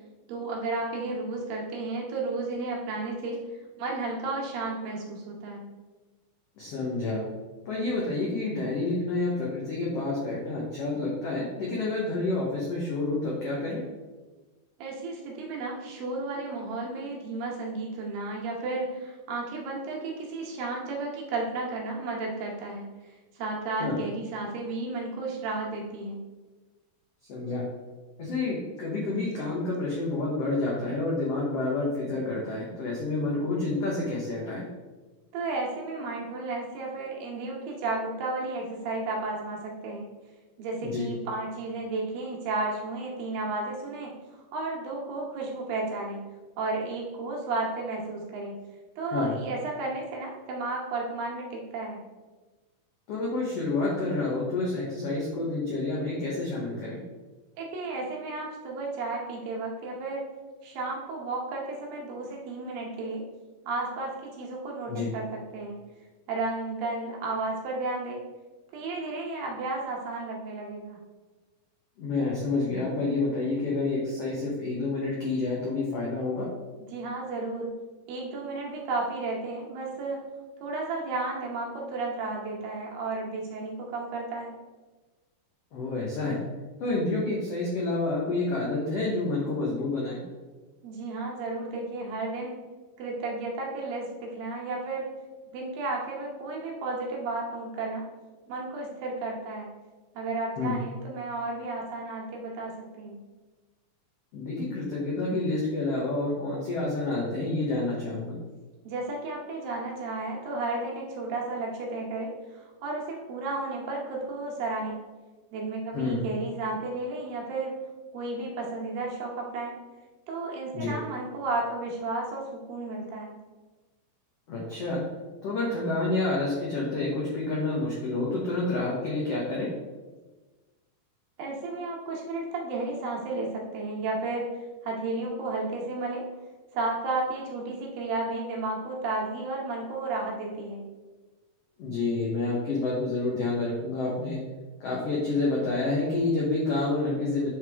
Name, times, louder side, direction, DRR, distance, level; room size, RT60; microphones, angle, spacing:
voice 1, 0.3-3.4 3.8-5.7 14.8-22.9 23.3-26.2 35.3-40.1 40.6-44.1 44.5-46.2 46.6-48.6 49.0-52.0 57.6-60.2 60.6-63.3 63.7-65.8 66.3-68.2 68.7-71.0 76.9-77.7 78.1-80.2 80.6-84.6 90.8-92.6 93.0-95.1 95.5-98.1 98.5-99.7 100.1-103.2 108.8-112.4 112.8-115.0 115.5-117.7 118.1-119.7 120.3-123.4 131.4-134.5 134.8-136.2 136.7-140.9, right 3 dB, 75° right, -1 dB, 2.8 m, -33 dB
voice 2, 6.6-7.3 7.6-13.8 23.8-24.0 27.3-27.7 28.2-34.7 40.8-41.1 49.1-49.3 53.1-57.0 64.9-65.1 72.0-76.5 85.7-86.4 86.8-90.2 100.6-100.8 104.3-108.4 115.9-116.3 120.7-120.9 124.5-125.0 125.4-129.7 141.8-144.4 144.8-147.5, left 2 dB, 85° left, -4 dB, 1.3 m, -29 dB
7.9 x 3.5 x 3.4 m, 1.2 s
omnidirectional pair, 4.2 m